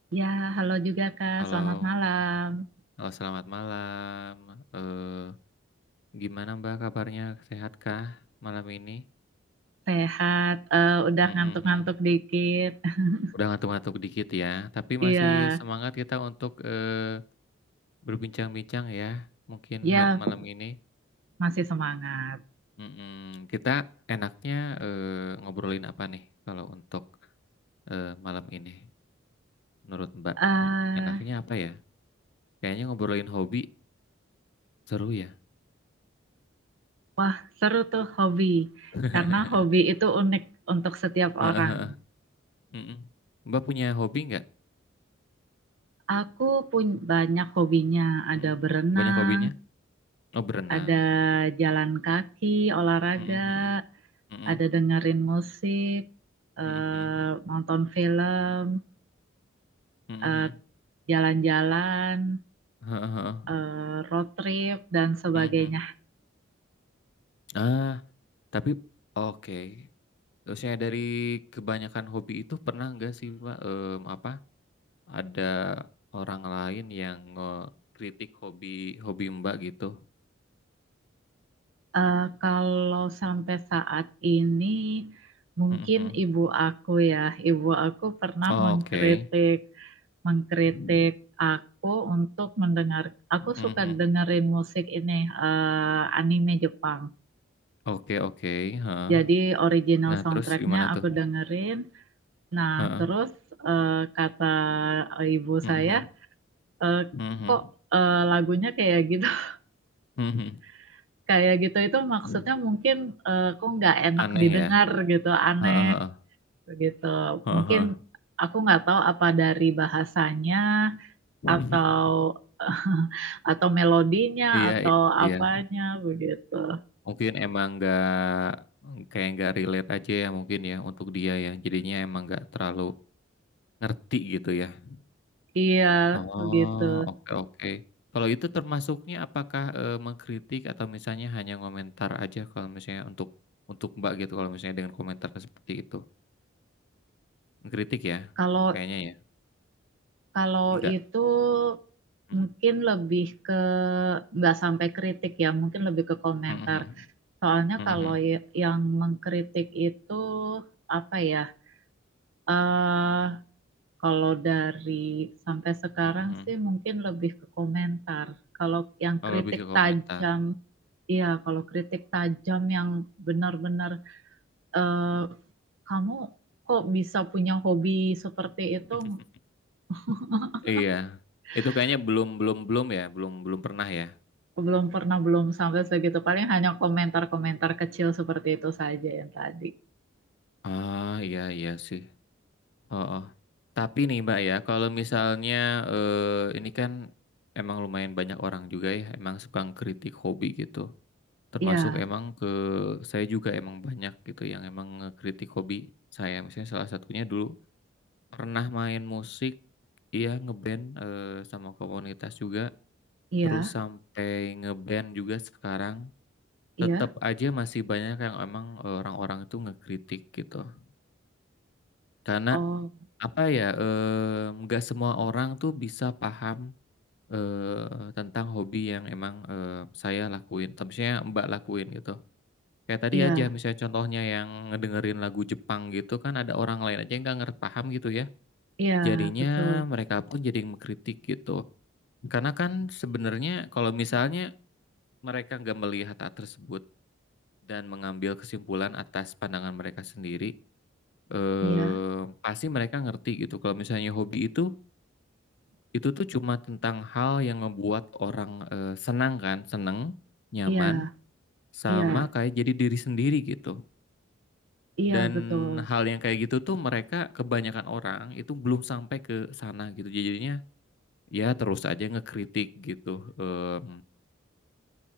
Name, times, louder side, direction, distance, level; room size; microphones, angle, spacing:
voice 1, 0.1-2.7 9.9-13.3 15.0-15.6 19.8-20.2 21.4-22.4 30.4-31.2 37.2-41.9 46.1-49.5 50.7-53.8 54.5-56.1 56.6-58.8 60.2-60.5 61.1-62.4 63.5-65.9 81.9-85.2 85.6-89.9 90.2-97.1 99.1-101.9 102.5-103.3 103.6-106.0 106.8-107.1 107.5-107.6 107.9-109.6 111.3-116.0 116.7-117.9 118.4-121.1 121.5-122.3 122.6-126.8 135.5-137.1 148.4-148.8 150.3-151.8 152.3-156.8 157.4-160.6 160.9-161.5 162.5-163.4 164.0-169.4 169.7-170.5 171.1-174.2 174.7-175.3 175.9-176.3 176.7-179.2 179.9-180.5 181.5-181.6 184.6-189.7 201.6-202.0 213.3-213.7 216.8-217.0 222.5-222.9 233.1-233.5 238.8-239.3 239.6-239.8 251.6-252.0 260.7-261.1 261.9-262.3 265.0-265.9, right 4 dB, 75° right, 0.6 m, -25 dB
voice 2, 1.4-2.0 3.0-5.4 6.1-9.0 11.2-11.8 13.3-17.2 18.0-20.7 22.8-27.0 27.9-28.9 29.8-31.8 32.6-33.7 34.9-35.3 38.9-39.6 41.4-41.9 42.7-43.1 43.5-44.4 48.3-48.5 48.9-49.5 50.3-51.1 53.2-53.7 54.3-54.6 56.6-57.3 60.1-60.5 62.8-63.6 65.3-65.7 67.5-68.0 68.5-68.8 69.2-69.9 70.5-74.4 75.1-75.9 76.1-77.7 78.0-80.0 85.7-86.1 88.5-89.3 90.7-91.1 93.4-94.0 97.9-99.2 100.1-101.2 102.8-103.1 105.6-106.1 107.1-107.7 110.2-110.6 112.2-112.5 114.2-114.8 115.6-116.1 117.5-117.9 121.4-121.8 124.5-124.9 125.2-125.6 127.1-132.9 133.8-135.0 136.1-137.8 138.1-143.3 143.7-146.0 147.6-148.3 148.7-149.1 150.7-150.9 152.3-152.5 156.5-156.9 157.8-158.2 166.0-166.5 169.2-170.2 178.9-179.0 180.6-181.2 181.5-184.1 190.6-192.1 192.9-193.3 193.8-197.1 197.6-200.9 201.5-205.9 206.1-207.6 208.3-209.5 210.1-212.7 213.5-216.1 216.8-220.8 222.3-222.6 223.2-226.7 227.3-232.2 232.9-238.3 239.0-241.6 242.2-244.5 245.2-246.8 247.6-250.5 251.3-254.7 255.9-260.1 260.5-261.1 261.7-263.8 265.1-270.6 271.3-274.0, left 5 dB, 60° left, 0.5 m, -31 dB
12.0 x 7.5 x 5.6 m
head